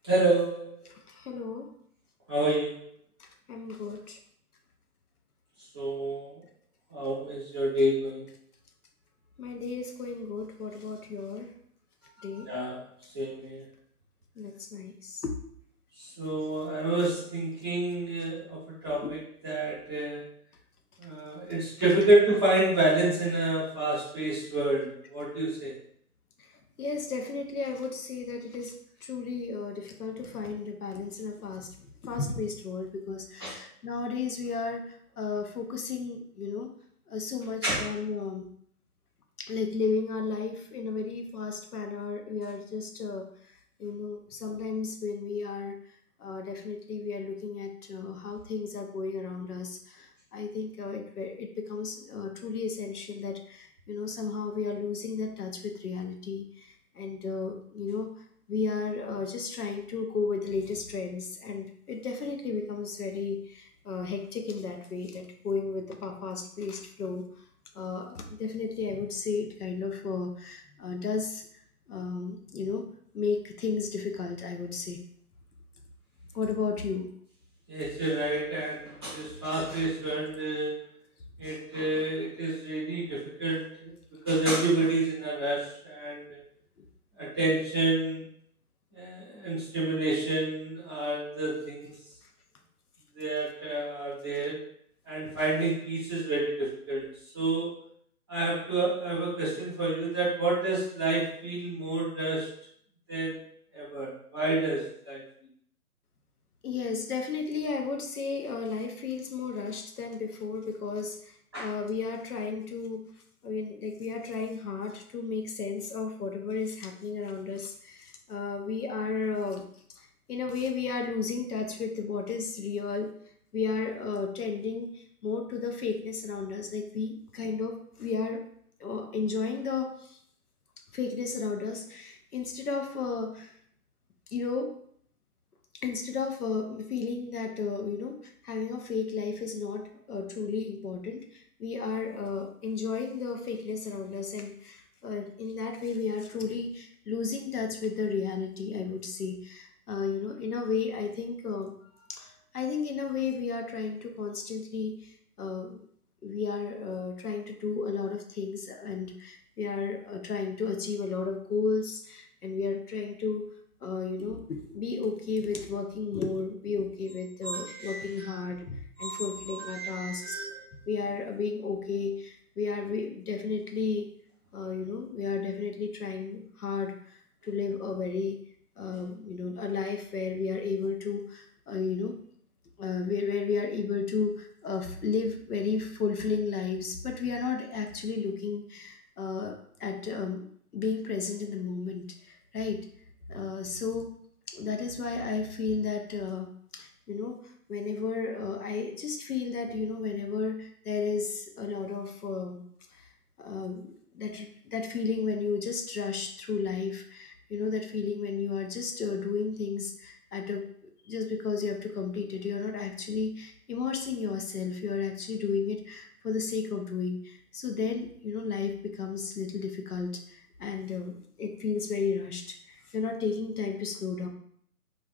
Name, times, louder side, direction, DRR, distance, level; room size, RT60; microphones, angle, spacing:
voice 1, 0.0-0.8 2.3-2.8 5.7-6.4 6.9-8.3 12.2-12.9 13.1-13.6 16.0-20.2 21.0-25.7 33.4-33.6 37.6-37.9 77.7-80.8 81.4-83.9 84.2-86.4 87.2-88.3 88.9-91.9 93.1-94.6 95.1-97.1 97.3-97.8 98.3-102.6 103.1-103.4 103.7-105.2 111.5-111.7 167.4-168.5 169.0-170.9, right 2 dB, 15° right, -10 dB, 0.7 m, -29 dB
voice 2, 1.1-1.7 3.2-4.2 9.4-11.5 12.2-12.5 14.4-15.3 19.0-19.1 26.4-26.5 26.8-36.7 37.1-38.5 39.4-43.3 43.8-45.8 46.2-58.1 58.5-67.2 67.7-71.5 71.9-72.9 73.1-75.0 76.3-77.1 106.6-113.0 113.4-119.7 119.9-123.1 123.5-128.4 128.8-130.2 130.9-133.6 134.3-134.7 135.8-151.8 152.1-155.8 156.2-163.5 163.8-170.3 170.9-174.1 174.5-177.2 177.4-178.4 178.8-182.2 182.8-190.5 190.7-192.9 193.3-194.1 194.5-202.6 202.9-203.1 203.4-210.6 211.1-224.3, left 5 dB, 75° left, 4 dB, 0.6 m, -33 dB
3.5 x 2.4 x 2.2 m, 0.64 s
figure-of-eight pair, 150°, 46 cm